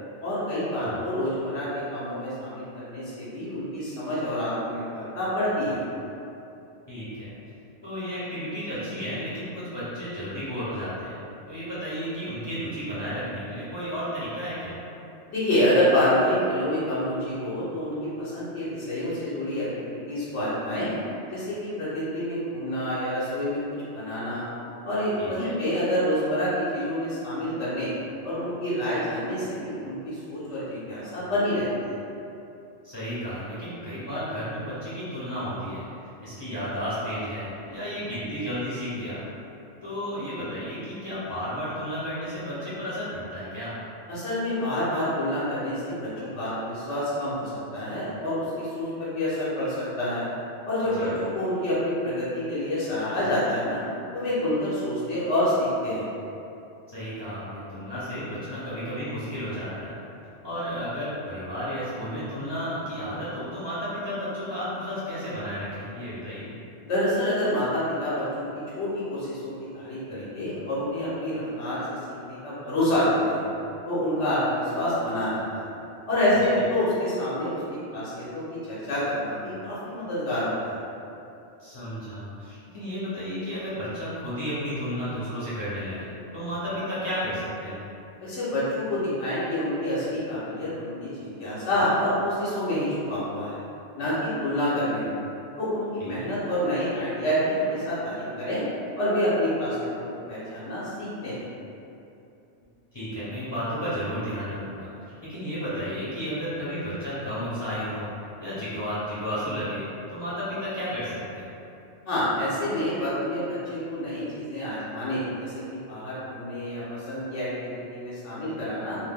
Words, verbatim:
और कई बार तो रोजमर्रा के कामों में शामिल करने से भी उनकी समझ और आत्मनिर्भरता बढ़ती है। ठीक है। तो ये एक्टिविटीज़ अच्छी हैं, लेकिन कुछ बच्चे जल्दी बोर हो जाते हैं। तो ये बताइए कि उनकी रुचि बनाए रखने के लिए कोई और तरीका है क्या? देखिए, अगर पारंपरिक खेलों में कम रुचि हो तो उनकी पसंद के विषयों से जुड़ी एक्टिविटीज को आजमाएं, जैसे कि प्रकृति में घूमना या रसोई में कुछ बनाना। और इ- ठीक वहीं है। पे अगर रोजमर्रा की चीजों में शामिल करने और उनकी राय जानने से भी उनकी सोच और जिज्ञासा बनी रहती है। सही कहा, लेकिन कई बार घर में बच्चे की तुलना होती है। इसकी याददाश्त तेज है या ये गिनती जल्दी सीख गया? तो ये बताइए कि क्या बार-बार तुलना करने से बच्चे पर असर पड़ता है क्या? असल में बार बार तुलना करने से बच्चों का आत्मविश्वास कम हो सकता है और उसकी सोच पर भी असर पड़ सकता है। और जब जी। बच्चों को उनकी अपनी प्रगति के लिए सराहा जाता है ना, तो वे खुलकर सोचते और सीखते हैं। सही कहा आपने, तुलना से बचना कभी-कभी मुश्किल हो जाता है। और अगर परिवार या स्कूल में तुलना की आदत हो, तो माता-पिता बच्चों का आत्मविश्वास कैसे बनाए रखें? ये बताइए। दरअसल अगर माता पिता बच्चों की छोटी कोशिशों की तारीफ करेंगे और उन्हें अपनी रफ्तार से सीखने का भरोसा देते हैं, तो उनका आत्मविश्वास बना रहता है। और ऐसे में जी। तो उसके सामने उसकी खासियतों की चर्चा करना भी काफी मददगार होता है। समझा। लेकिन ये बताइए कि अगर बच्चा खुद ही अपनी तुलना दूसरों से करने लगे, तो माता-पिता क्या कर सकते हैं? वैसे बच्चों को दिखाएं कि उनकी असली काबिलियत उनकी जिज्ञासा और कोशिशों में ही छुपा हुआ है, ना कि तुलना करने में। तो उनकी ठीक है। मेहनत और नए आइडिया की हमेशा तारीफ करें और वे अपनी खासियतों को पहचानना सीखते हैं। ठीक है, मैं इन बातों का ज़रूर ध्यान रखूँगा। लेकिन ये बताइए कि अगर कभी बच्चा कम उत्साहित हो या जिज्ञा जिज्ञासु लगे, तो माता-पिता क्या कर सकते हैं? हाँ, ऐसे में वक्त में बच्चे को नई चीजें आजमाने, जैसे कि बाहर घूमने या पसंद की एक्टिविटी में शामिल कराना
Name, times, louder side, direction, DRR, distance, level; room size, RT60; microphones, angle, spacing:
voice 1, 0.2-5.8 15.3-20.9 21.3-23.6 23.9-24.5 24.8-27.9 28.2-32.0 44.1-50.3 50.6-53.8 54.1-56.1 66.8-73.5 73.9-75.7 76.1-77.6 77.9-80.8 88.2-93.6 94.0-95.2 95.6-98.6 99.0-101.4 112.1-119.0, left 1 dB, 80° left, -10 dB, 1.1 m, -27 dB
voice 2, 6.9-7.4 7.8-11.2 11.5-14.7 25.2-25.5 32.8-35.9 36.2-39.2 39.8-43.7 51.0-51.1 56.9-59.9 60.4-66.5 81.6-87.8 96.0-96.3 102.9-104.9 105.2-109.8 110.1-111.4, equal, 30° left, -12 dB, 0.5 m, -32 dB
2.5 x 2.1 x 3.4 m, 2.7 s
omnidirectional pair, 1.2 m